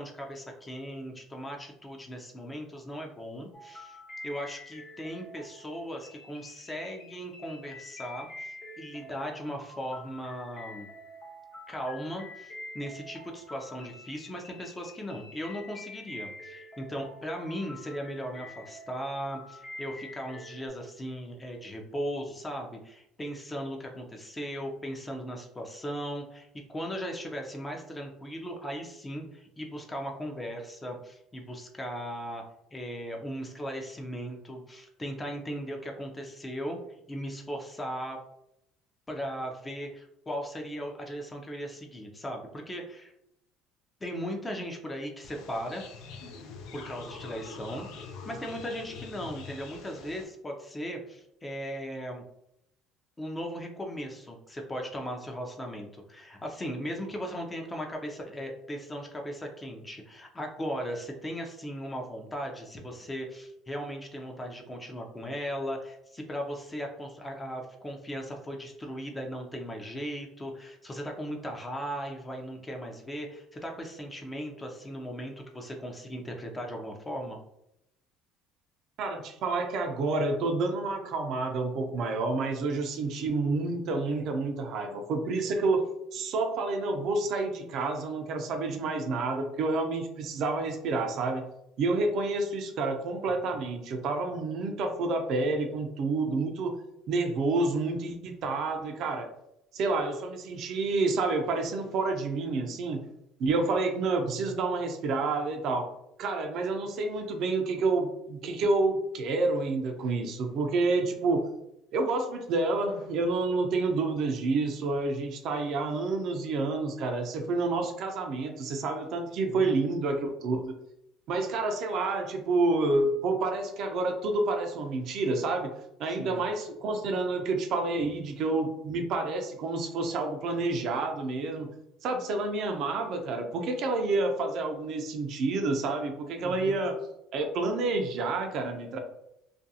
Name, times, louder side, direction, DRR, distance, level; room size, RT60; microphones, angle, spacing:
voice 1, 0.0-4.0 4.2-10.9 11.7-32.4 32.7-36.8 37.1-38.2 39.1-43.1 44.0-45.8 46.7-52.2 53.2-77.4 119.5-119.8 126.1-126.4 136.4-136.8, equal, 20° left, 2 dB, 0.5 m, -38 dB
sound 1, 3.5-20.7, left 1 dB, 55° left, 1.0 m, -47 dB
sound 2, 45.2-50.2, left 4 dB, 80° left, 0.4 m, -44 dB
voice 2, 79.0-91.4 91.8-96.8 97.1-99.3 99.7-103.0 103.4-105.9 106.2-111.5 111.9-120.8 121.3-125.7 126.0-131.7 132.0-137.0 137.3-139.0, right 3 dB, 60° right, 4 dB, 0.4 m, -29 dB
2.4 x 2.3 x 2.7 m, 0.81 s
supercardioid pair, 90°, 0 cm